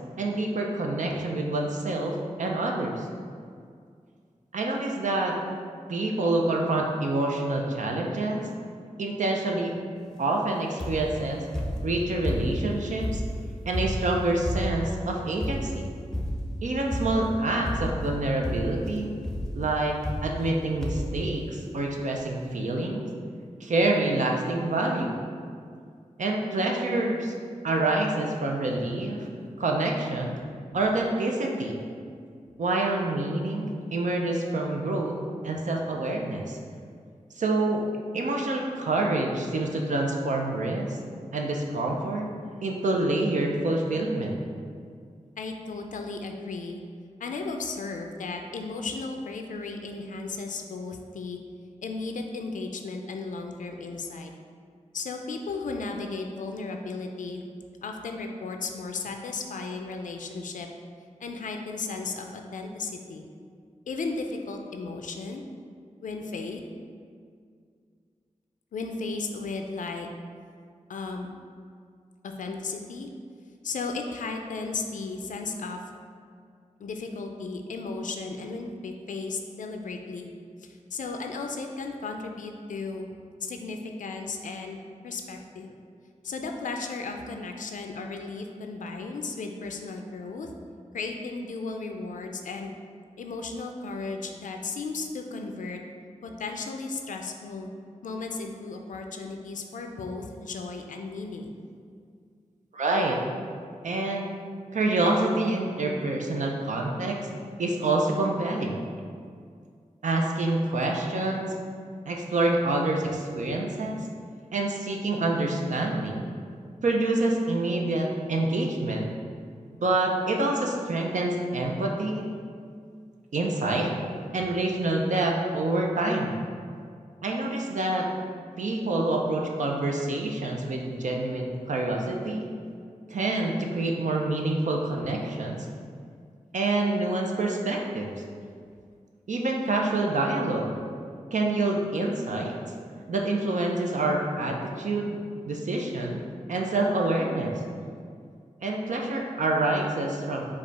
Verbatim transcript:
and deeper connection with oneself and others. I noticed that people who confront emotional challenges intentionally often experiences richer relationships and a stronger sense of agency. Even small acts of vulnerability, like admitting mistakes or expressing feelings, carry lasting value. And pleasures arises from relief, connection, or authenticity, while meaning emerges from growth and self-awareness. So, emotional courage seems to transform risk and discomfort into layered fulfillment. I totally agree. And I've observed that emotional bravery enhances both the immediate engagement and long term insight. So, people who navigate vulnerability often reports more satisfying relationship and heightened sense of authenticity. Even difficult emotion, when faced, when faced with like um, authenticity, so it heightens the sense of difficulty, emotion, and when fa- faced deliberately. So, and also it can contribute to significance and perspective. So, the pleasure of connection or relief combines with personal growth, creating dual rewards and emotional courage that seems to convert potentially stressful moments into opportunities for both joy and meaning. Right. And curiosity in interpersonal context is also compelling. Asking questions, exploring others' experiences, and seeking understanding produces immediate engagement, but it also strengthens empathy, insight, and relational depth over time. I noticed that people who approach conversations with genuine curiosity tend to create more meaningful connections and nuanced perspectives. Even casual dialogue can yield insights that influences our attitude, decision, and self-awareness. And pleasure arises from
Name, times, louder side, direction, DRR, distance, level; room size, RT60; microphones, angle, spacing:
voice 1, 0.2-3.0 4.5-5.4 5.9-8.5 9.0-9.7 10.2-11.4 11.8-13.2 13.7-15.9 16.6-19.1 19.5-20.0 20.2-23.1 23.6-25.1 26.2-27.3 27.6-29.3 29.6-30.3 30.7-31.8 32.6-35.1 35.4-36.6 37.4-37.8 38.1-41.0 41.3-42.3 42.6-44.4 102.7-103.2 103.8-104.3 104.7-107.3 107.6-108.8 110.0-111.5 112.1-114.0 114.5-116.3 116.8-119.0 119.8-122.3 123.3-123.9 124.3-126.4 127.2-128.1 128.6-132.5 133.1-135.6 136.5-138.1 139.3-140.7 141.3-142.6 143.1-145.2 145.5-146.2 146.5-147.5 148.6-150.5, right 2 dB, 75° right, 0 dB, 0.6 m, -27 dB
sound 1, 10.8-11.2 11.5-12.7 13.0-14.9 15.4-15.8 16.1-16.6 16.9-17.3 17.7-18.1 18.4-18.9 19.2-19.6 20.0-20.6 20.8-21.2 21.9-22.0 22.2-22.3, equal, 5° left, 0.7 m, -31 dB
voice 2, 45.4-46.8 47.2-51.4 51.8-54.3 54.9-57.4 57.8-60.7 61.2-63.2 63.9-65.4 66.0-66.6 68.7-70.1 70.9-71.3 72.2-73.1 73.6-75.8 76.8-80.3 80.6-83.1 83.4-84.8 85.0-85.7 86.2-90.5 90.9-92.7 93.2-95.8 96.2-97.7 98.0-101.5, left 3 dB, 85° left, 3 dB, 0.4 m, -35 dB
4.8 x 2.4 x 4.6 m, 2.2 s
cardioid pair, 50°, 13 cm